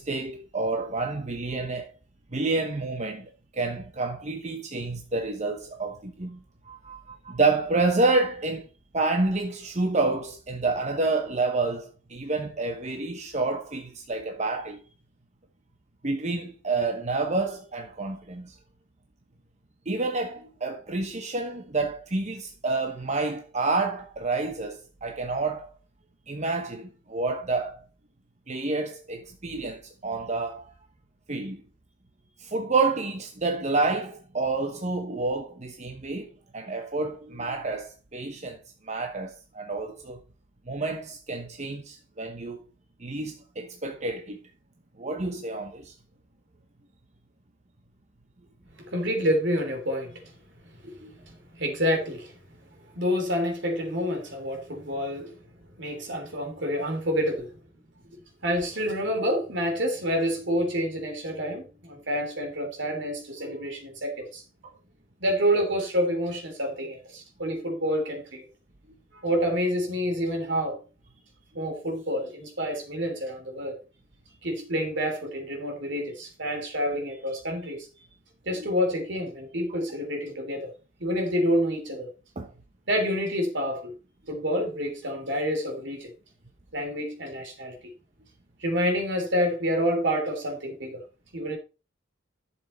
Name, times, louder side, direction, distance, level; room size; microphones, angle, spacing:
voice 1, 0.0-1.9 2.3-8.7 8.9-14.8 16.0-18.6 19.9-25.7 26.3-27.8 28.5-30.7 31.3-31.6 32.4-40.2 40.7-42.6 43.0-44.4 45.0-46.0 51.0-51.1 78.5-78.7 82.4-82.5, right 3 dB, 35° right, 1.0 m, -29 dB
voice 2, 48.8-50.2 50.8-51.0 51.5-52.3 52.9-55.3 55.8-57.5 58.4-64.4 65.2-68.4 69.1-70.8 71.5-73.8 74.4-77.9 78.4-80.7 81.0-82.1 82.9-83.9 84.3-86.1 86.7-87.7 88.6-91.0 91.3-91.6, equal, 65° right, 3.2 m, -28 dB
11.5 x 7.1 x 4.1 m
head